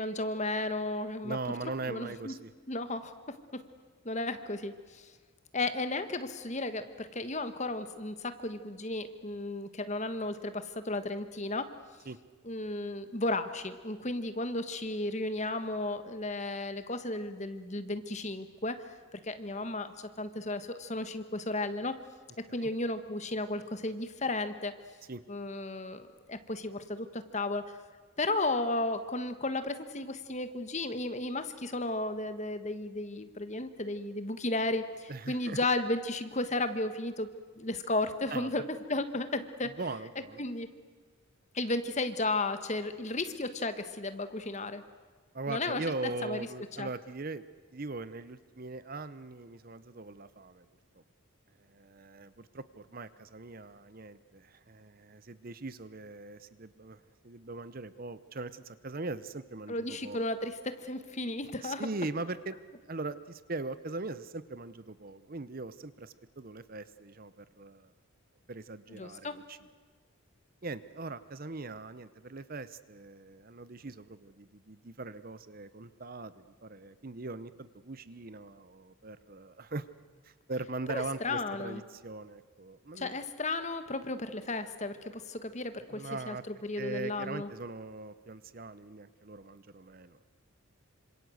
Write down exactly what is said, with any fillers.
Mangiamo meno, ma No, ma non purtroppo è non mai così. no, non è così. E e neanche posso dire che perché io ho ancora un s un sacco di cugini, mhmm, che non hanno oltrepassato la trentina, Sì. mhmm, voraci. Mhmm, quindi quando ci riuniamo le le cose del del del venticinque, perché mia mamma c'ha tante sore so sono cinque sorelle, no, e quindi Okay. ognuno cucina qualcosa di differente, Sì. mhmm, e poi si porta tutto a tavola. Però con con la presenza di questi miei cugini i i maschi sono de de dei dei praticamente dei dei buchi neri, quindi già il venticinque sera abbiamo finito le scorte Ecco. fondamentalmente Buono. e quindi il ventisei già c'è il rischio c'è che si debba cucinare. Ma Non è guarda una certezza, ma il rischio io allora ti c'è. direi ti dico che negli ultimi anni mi sono alzato con la fame purtroppo. Ehm, purtroppo ormai a casa mia niente, ehm, si è deciso che si debba si debba mangiare po cioè nel senso a casa mia si è sempre Lo mangiato dici con una poco. tristezza infinita. Sì, ma perché allora ti spiego, a casa mia si è sempre mangiato poco, quindi io ho sempre aspettato le feste, diciamo, per per esagerare Giusto. col cibo. Niente, ora a casa mia, niente, per le feste hanno deciso proprio di di di di fare le cose contate, di fare quindi io ogni tanto cucino per per mandare Però è avanti questa strano. tradizione, ecco. Ma Cioè è strano proprio per le feste, perché posso capire per qualsiasi Ma altro periodo perché chiaramente dell'anno. sono più anziani, quindi anche loro mangiano meno.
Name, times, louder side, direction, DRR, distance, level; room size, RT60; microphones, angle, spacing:
voice 1, 0.0-1.4 1.9-2.3 2.7-3.1 3.5-3.6 4.0-5.1 5.5-11.7 12.4-18.8 19.1-22.0 22.5-24.7 25.3-27.6 28.2-37.3 37.6-38.6 38.9-39.7 40.4-40.7 41.5-44.8 45.5-45.8 46.2-46.4 46.8-46.9 59.7-61.9 68.9-69.3 80.9-81.8 82.9-87.5, left 2 dB, 35° left, 10 dB, 1.5 m, -34 dB
voice 2, 1.2-2.5 12.1-12.2 22.6-22.7 25.1-25.2 35.1-35.6 38.3-38.5 39.6-40.4 45.3-47.4 47.7-50.7 51.7-60.2 61.6-62.6 62.8-67.9 68.5-69.6 70.6-76.3 76.6-79.9 80.2-83.2 85.9-86.4 86.8-90.3, right 3 dB, 45° right, 15 dB, 0.8 m, -40 dB
27.0 x 26.0 x 7.9 m, 1.5 s
head